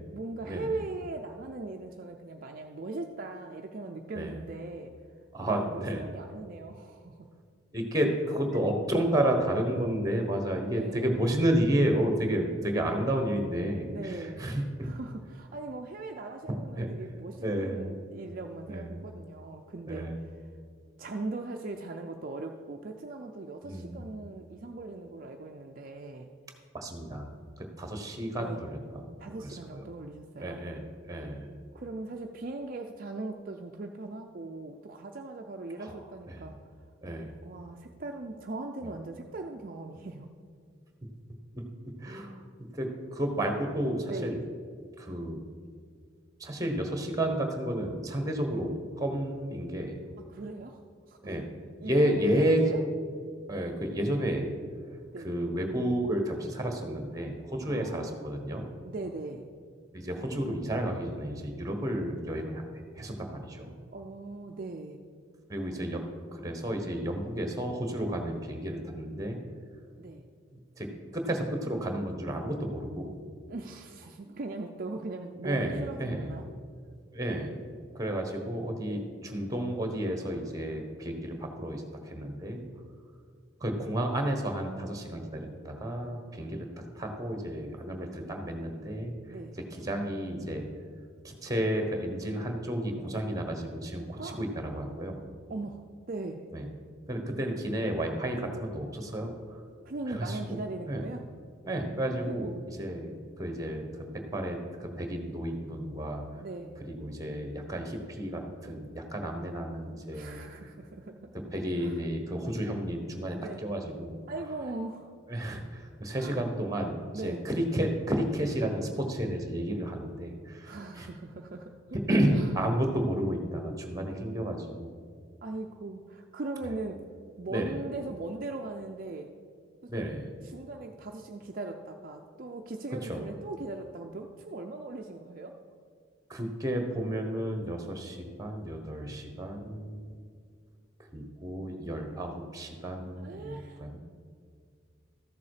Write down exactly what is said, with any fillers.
뭔가 해외에 네. 나가는 일은 저는 그냥 마냥 멋있다 이렇게만 느꼈는데 네. 아, 네. 아니네요. 이게 그것도 업종 따라 다른 건데 맞아 이게 되게 멋있는 일이에요. 되게 되게 아름다운 일인데. 네. 아니 뭐 해외 나가시는 분들 되게 멋있는 네. 일이라고만 생각했거든요. 근데 네. 잠도 사실 자는 것도 어렵고 베트남은 또 여섯 시간 음. 이상 걸리는 걸로 알고 있는데. 맞습니다. 그 다섯 시간 걸렸나? 다섯 시간 정도 걸리셨어요? 네, 네, 네. 그러면 사실 비행기에서 자는 것도 좀 불편하고 또 가자마자 바로 일하셨다니까. 네. 네. 와 색다른 저한테는 완전 색다른 경험이에요. 근데 그것 말고도 사실 네. 그 사실 여섯 시간 같은 거는 상대적으로 껌인 게. 아 그래요? 네. 예, 예, 예, 그 예전에 그 외국을 잠시 살았었는데 호주에 살았었거든요. 네네. 이제 호주로 이사를 가기 전에 이제 유럽을 여행을 했었단 말이죠. 어, 네. 그리고 이제 영, 그래서 이제 영국에서 호주로 가는 비행기를 탔는데 네. 제 끝에서 끝으로 가는 건 줄 아무것도 모르고 그냥 또 그냥 네, 네, 네. 그래가지고 어디 중동 어디에서 이제 비행기를 밖으로 이제 딱 했는데 거의 공항 안에서 한 다섯 시간 기다렸다가 비행기를 딱 타고 이제 안전벨트를 딱 맸는데 네. 이제 기장이 이제 기체 그 엔진 한쪽이 고장이 나가지고 지금 고치고 있다라고 하고요. 어머, 네. 네. 근데 그때는 기내에 와이파이 같은 것도 없었어요. 그냥 안에 기다리는 네. 거예요? 네. 그래가지고 이제 그 이제 그 백발의 그 백인 노인분과 네. 그리고 이제 약간 히피 같은 약간 암내 나는 이제 그 백인이 그 호주 형님 중간에 딱 껴가지고 아이고 세 시간 동안 이제 네. 크리켓 크리켓이라는 스포츠에 대해서 얘기를 하는데 아무것도 모르고 있다가 중간에 낑겨가지고 아이고 그러면은 먼 네. 데서 먼 데로 가는데 네. 중간에 다섯 시간 기다렸다가 또 기체가 때문에 또 기다렸다가 몇 총 얼마나 걸리신 거예요? 그게 보면은 여섯 시간, 여덟 시간 그리고 열아홉 시간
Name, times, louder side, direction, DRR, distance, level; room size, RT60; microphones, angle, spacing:
voice 1, 0.1-4.9 5.4-7.2 8.5-8.7 10.6-11.1 13.9-14.5 14.8-20.1 21.0-26.3 28.4-28.7 29.2-30.6 31.7-36.5 37.4-40.3 44.0-44.4 50.3-50.8 51.1-51.5 51.8-52.8 55.1-55.3 57.6-58.1 58.8-59.5 63.9-65.0 70.0-70.2 73.5-76.5 78.8-79.1 89.3-89.6 94.1-94.4 95.5-96.4 99.9-101.2 102.2-102.5 106.4-106.7 110.1-111.3 111.8-112.0 113.4-113.6 114.3-115.1 116.1-116.4 117.1-117.5 120.6-122.0 122.3-122.5 125.4-127.0 127.4-129.3 130.4-135.5 143.2-143.8, right 2 dB, 45° right, 3 dB, 0.5 m, -39 dB
voice 2, 5.3-6.0 7.7-14.9 16.8-16.9 17.4-17.9 18.7-19.0 19.9-20.2 23.6-24.0 26.7-27.3 27.6-29.9 30.4-31.6 35.8-35.9 36.3-36.5 37.0-37.3 41.5-41.7 42.0-42.9 43.1-44.4 45.0-45.4 46.4-50.0 51.2-51.4 51.8-52.6 53.5-54.5 55.2-58.7 59.9-62.6 63.0-63.7 65.5-66.0 66.3-69.4 70.8-70.9 71.1-73.1 75.4-76.3 77.1-77.6 77.9-82.6 83.6-89.1 89.7-90.6 91.2-95.1 96.5-96.7 97.1-99.6 100.1-100.4 100.8-101.0 101.7-104.0 104.3-106.2 106.9-110.4 111.5-114.2 115.3-121.1 122.1-124.9 127.5-127.8 129.9-130.3 133.0-133.2 136.3-140.1 141.1-144.0, right 1 dB, 20° right, 4 dB, 1.3 m, -31 dB
13.5 x 7.0 x 4.9 m, 2.1 s
head